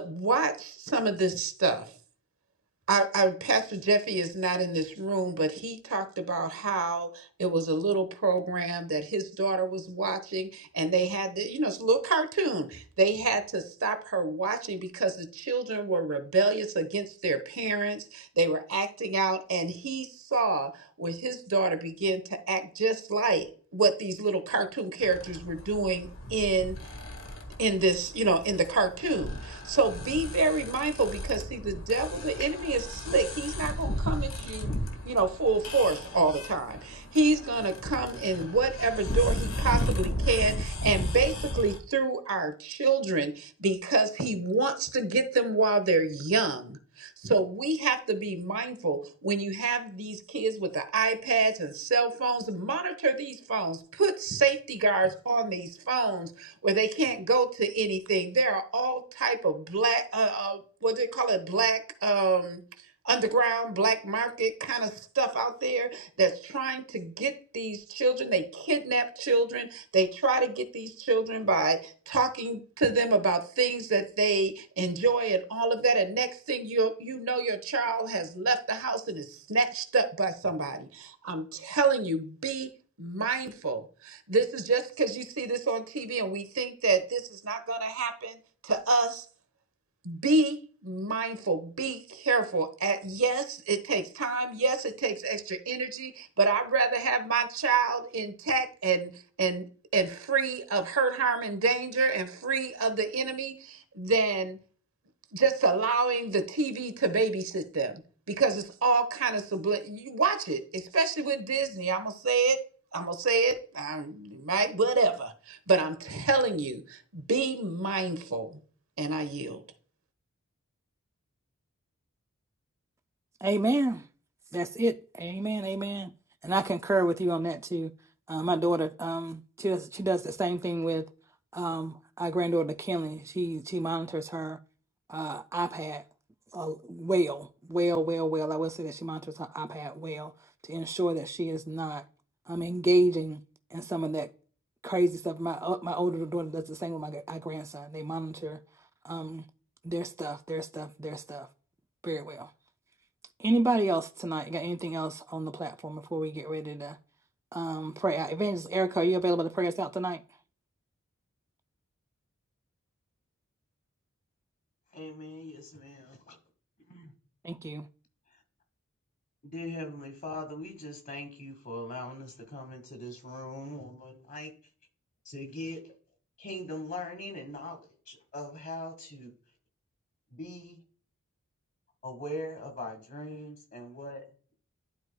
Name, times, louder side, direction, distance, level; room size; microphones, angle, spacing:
voice 1, 0.0-1.9 2.9-26.8 27.6-34.7 35.0-62.6 63.0-82.7 83.0-89.2 90.0-99.1 99.4-104.6 105.3-108.0 108.3-112.6 112.9-118.6 119.0-119.6, right 3 dB, 70° right, 1.1 m, -27 dB
sound 1, 25.0-41.8, left 1 dB, 70° left, 1.7 m, -35 dB
voice 2, 123.4-124.0 124.5-126.1 126.4-127.9 128.3-131.1 131.5-134.6 135.1-136.0 136.5-140.3 140.7-142.0 142.5-143.4 143.7-144.3 144.8-148.6 149.0-149.4 149.8-151.5 152.0-152.5 153.4-157.0 157.5-160.2 167.4-167.9, right 2 dB, 15° right, 0.3 m, -30 dB
voice 3, 164.9-166.4 166.8-167.1 168.3-168.4 169.4-174.5 175.3-175.9 176.4-179.3 180.3-180.8 182.0-184.2, left 1 dB, 35° left, 1.7 m, -41 dB
12.0 x 4.7 x 2.2 m
head